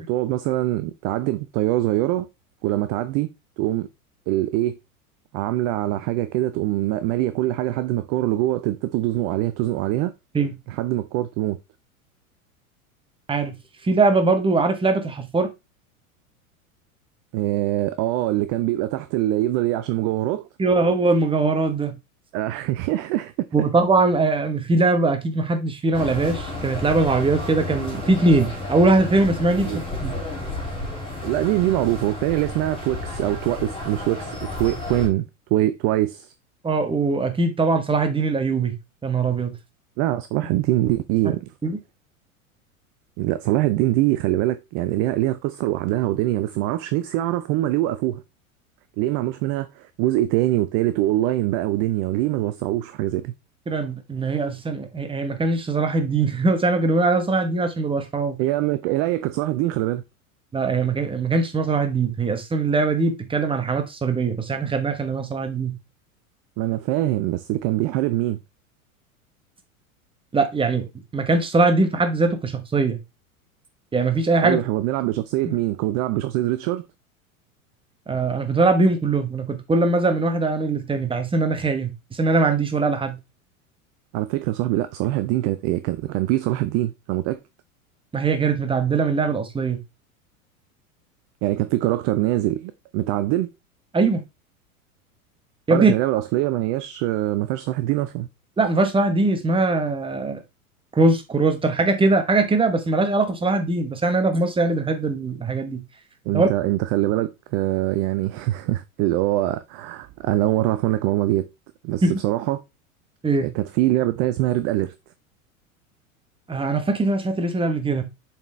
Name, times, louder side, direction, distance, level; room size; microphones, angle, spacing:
voice 1, 0.0-2.3 2.6-3.3 3.6-3.9 4.3-4.8 5.3-10.1 10.7-11.6 17.3-20.5 22.3-23.3 23.6-23.7 29.6-29.8 31.2-36.3 40.0-41.5 43.2-48.2 49.0-53.3 58.4-60.0 66.6-68.4 74.4-76.9 84.1-87.4 91.4-93.5 95.7-98.3 106.3-111.5 111.8-112.6 113.4-114.9, right 15 dB, 35° right, 0.4 m, -23 dB
voice 2, 13.8-15.5 20.6-22.0 23.5-30.1 36.6-38.8 39.0-39.5 41.2-41.3 41.6-41.8 53.7-58.4 60.5-65.8 70.3-73.0 73.9-74.6 75.4-75.5 78.1-83.2 88.1-89.8 93.9-94.2 95.7-95.9 98.6-100.4 100.9-105.8 106.3-106.5 112.0-112.2 113.2-113.5 116.5-118.0, right 3 dB, 10° right, 1.2 m, -21 dB
sound 1, 25.9-35.1, left 2 dB, 10° left, 3.1 m, -32 dB
7.0 x 4.2 x 3.3 m
hypercardioid pair, 95°, 43 cm